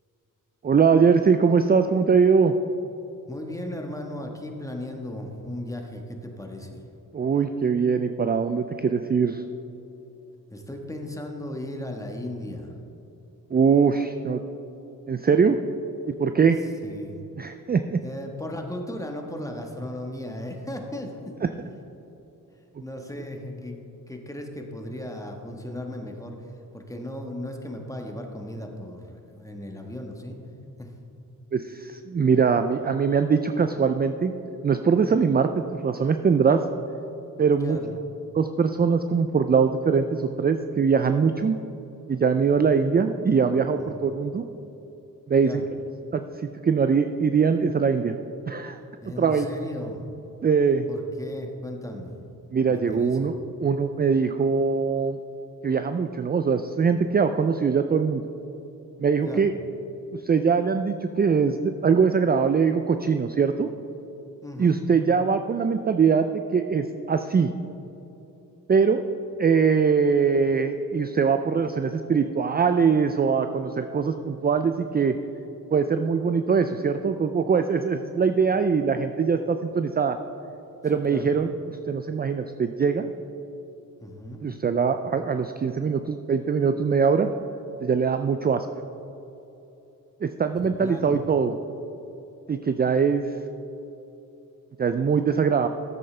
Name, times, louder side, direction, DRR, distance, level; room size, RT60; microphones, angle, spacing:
voice 1, 0.6-2.5 7.1-9.4 13.5-14.4 15.1-15.6 16.1-16.6 17.4-18.0 21.4-21.5 31.5-34.3 34.6-36.6 37.4-37.8 38.3-41.6 42.1-44.4 45.3-45.6 46.1-48.1 48.5-48.8 49.2-49.5 50.4-50.9 52.5-53.3 53.6-55.2 55.6-58.2 59.0-59.5 60.1-63.7 64.6-67.5 68.7-69.0 69.4-75.2 75.7-80.2 80.8-83.1 84.4-87.3 87.8-88.7 90.2-91.5 92.5-93.4 94.8-95.7, right 5 dB, 25° right, 8 dB, 0.4 m, -22 dB
voice 2, 3.3-6.8 10.5-12.7 16.8-17.2 18.0-21.4 22.8-23.8 24.1-26.3 26.7-30.4 30.8-31.0 37.6-37.9 43.9-44.0 45.4-45.7 49.0-50.0 50.9-52.2 52.7-53.3 59.2-59.5 64.4-64.8 80.9-81.3 84.0-84.4 90.8-91.2, left 1 dB, 10° left, 2 dB, 1.4 m, -36 dB
13.0 x 7.6 x 3.3 m, 3.0 s
cardioid pair, 55°, 35 cm